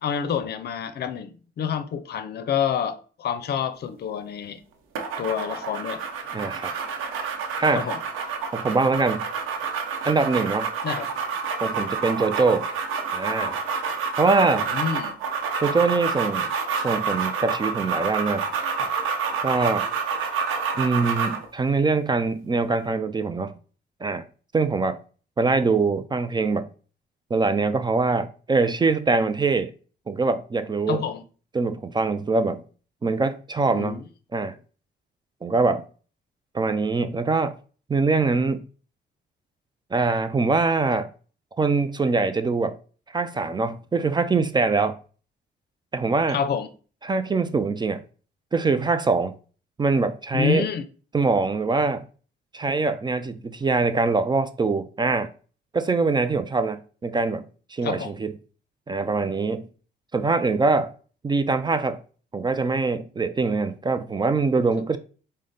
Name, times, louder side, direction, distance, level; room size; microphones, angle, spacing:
voice 1, 0.0-4.6 5.2-6.0 7.7-8.0 10.8-11.1 14.5-15.2 30.9-31.2 33.7-34.0 46.3-46.7 50.3-50.8 57.8-58.1, left 8 dB, 55° left, 0.6 m, -28 dB
sound 1, 5.0-21.5, right 5 dB, 90° right, 0.8 m, -28 dB
voice 2, 6.3-6.7 7.6-7.9 8.5-9.2 10.0-10.7 11.6-12.7 13.1-13.6 14.2-14.7 15.6-16.5 16.8-18.5 19.4-19.9 20.8-23.5 24.0-24.3 24.5-25.0 25.4-26.7 27.3-29.7 30.1-31.0 31.5-32.6 33.0-34.0 34.3-34.6 35.4-35.8 36.5-37.5 37.9-38.6 39.9-41.1 41.6-42.8 43.1-45.0 45.9-46.4 47.0-48.0 48.5-49.4 49.8-50.7 51.1-52.1 52.5-55.3 55.7-58.3 58.9-59.7 60.1-60.9 61.2-62.0 62.3-65.0, right 4 dB, 20° right, 0.4 m, -23 dB
4.8 x 2.1 x 4.0 m
cardioid pair, 90°, 20 cm